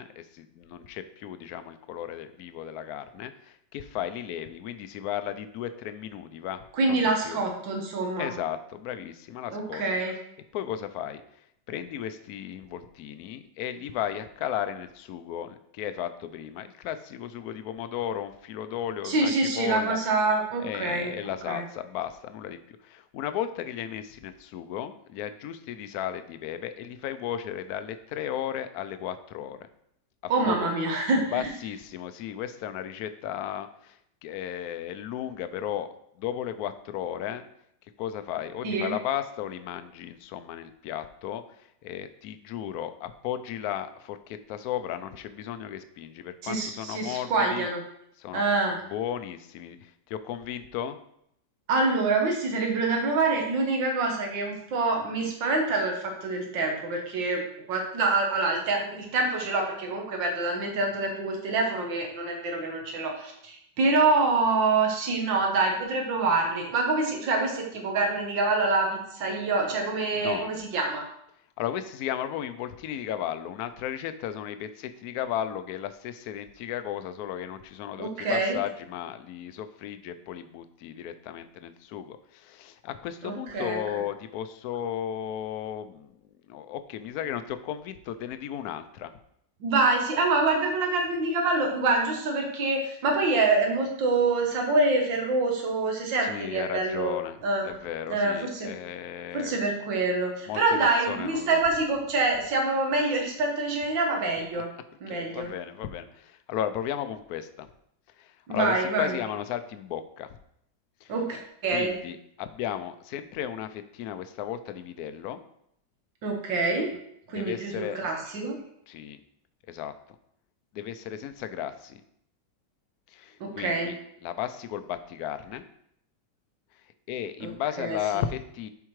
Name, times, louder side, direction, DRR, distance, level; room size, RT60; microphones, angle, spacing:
voice 1, 0.0-7.4 8.2-9.8 10.5-11.2 11.7-20.0 20.6-29.7 30.2-30.7 31.3-35.9 36.2-37.4 38.0-47.7 48.2-48.5 48.9-51.0 70.2-70.5 71.6-86.1 86.5-89.1 96.2-97.4 97.6-99.6 100.5-101.6 104.5-104.6 105.1-107.7 108.2-110.3 111.0-111.1 111.7-115.4 117.3-118.0 118.9-119.2 119.7-120.2 120.7-122.0 123.1-124.0 124.2-125.6 127.1-128.7, left 10 dB, 70° left, 11 dB, 0.9 m, -35 dB
voice 2, 6.8-8.3 9.5-10.1 19.0-21.1 21.5-21.6 30.3-31.5 38.6-38.9 46.4-47.8 48.3-48.8 51.7-57.4 57.7-71.0 78.0-78.6 83.2-83.8 89.6-97.2 97.4-97.7 98.1-98.7 99.3-104.7 105.0-105.5 108.5-109.2 111.1-112.0 116.2-116.9 117.3-118.6 123.4-123.9 127.4-127.5 127.8-128.2, right 3 dB, 90° right, 2 dB, 1.8 m, -26 dB
11.0 x 4.5 x 3.1 m, 0.73 s
omnidirectional pair, 2.0 m